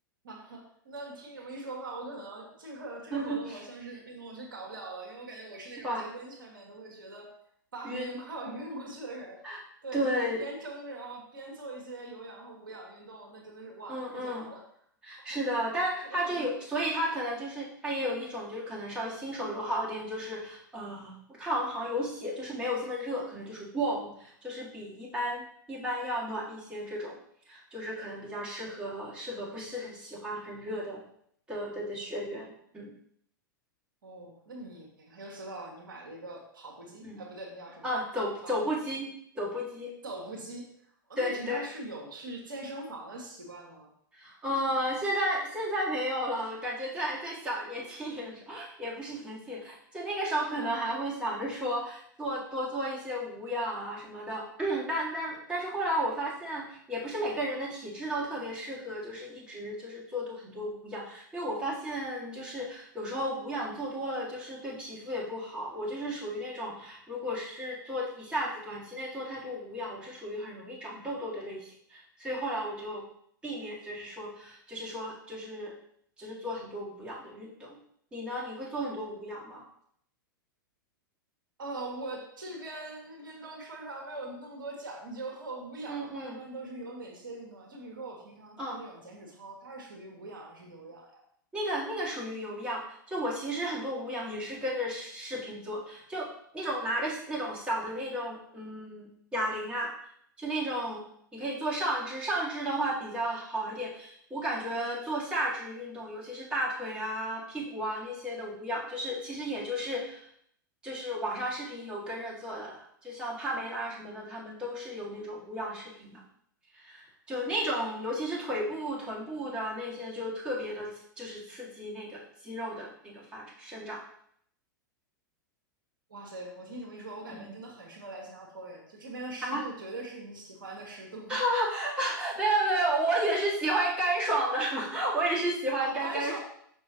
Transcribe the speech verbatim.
那听你这么一说的话，我可能这个这个活动我像是运动我是搞不了了，因为我感觉我是那种在是吧？温泉里面都会觉得发晕快要晕过去的人。对，就是边对，蒸着，然后边做一些有氧和无氧运动，那真的是哇，嗯太煎熬嗯。了。是的，但他就有，所以他可能就是他也有一种就是可能稍微新手友好一点，就是呃，他好像好像有写，就是没有这么热，可能就是 warm，就是比一般一般要暖一些这种，就是可能比较适合适合不是很喜欢很热的的的的学员，嗯哦，那你你还又说到你买了一个跑步机，哎，嗯不对，那叫什么？啊，走走步跑机，走步机，走步机。哦那你平常对对。是有去健身房的习惯吗？呃，现在现在没有了，感觉在在小年轻一点的时候，也不是年轻，就那个时候可能还会想着说做多做一些无氧啊什么的，但但但是后来我发现，也不是每个人的体质都特别适合，就是一直就是做多很多无氧，因为我发现就是有时候无氧做多了，就是对皮肤也不好。我就是属于那种，如果是做一下子短期内做太多无氧，我是属于很容易长痘痘的类型。所以后来我就避免，就是说，就是说，就是就是做很多无氧的运动。你呢？你会做很多无氧吗？呃，我这边运动说实话没有那么多讲究和无氧的话，一嗯嗯般都是有哪些运动啊？就比如说我平常做的那嗯，种减脂操，它是属于无氧还是有氧呀？那个那个属于有氧，就我其实很多无氧也是跟着视频做，就那种拿着那种小的那种嗯哑铃啊，就那种你可以做上肢，上肢的话比较好一点。我感觉做下肢运动，尤其是大腿啊、屁股啊那些的无氧，就是其实也就是就是网上视频有跟着做的，就像帕梅拉什么的，他们都是有那种无氧视频的。就那种，尤其是腿部、臀部的那些，就特别的，就是刺激那个肌肉的那个发展生长。哇塞，我听你这么一说，我感觉你真的很适合来新加坡诶，就这边的湿度啊，绝对是你喜欢的湿度。没有没有，我也是喜欢干爽的，我也是喜欢哦，干干。干爽。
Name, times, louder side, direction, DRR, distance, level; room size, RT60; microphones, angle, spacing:
voice 1, 0.2-7.3 7.7-9.4 9.8-14.6 15.2-15.4 16.0-16.4 34.0-37.9 38.4-38.7 40.0-40.7 41.1-43.9 50.6-50.7 81.6-91.2 126.1-131.4 135.8-136.4, right 2 dB, 70° right, 0 dB, 1.3 m, -42 dB
voice 2, 3.1-3.6 5.8-6.1 7.8-8.2 9.4-9.6 9.9-10.4 13.9-14.5 15.0-25.4 25.7-27.2 27.5-31.0 31.5-32.9 37.0-37.2 37.8-39.9 41.2-41.6 44.1-73.0 73.4-75.7 76.2-77.8 78.1-79.6 85.9-86.4 88.6-88.8 91.5-99.9 100.4-101.0 101.3-110.3 110.8-116.2 116.7-124.0 127.3-127.5 129.5-129.6 131.3-136.4, right 1 dB, 10° right, -6 dB, 1.9 m, -33 dB
6.1 x 5.4 x 2.8 m, 0.66 s
figure-of-eight pair, 100°, 11 cm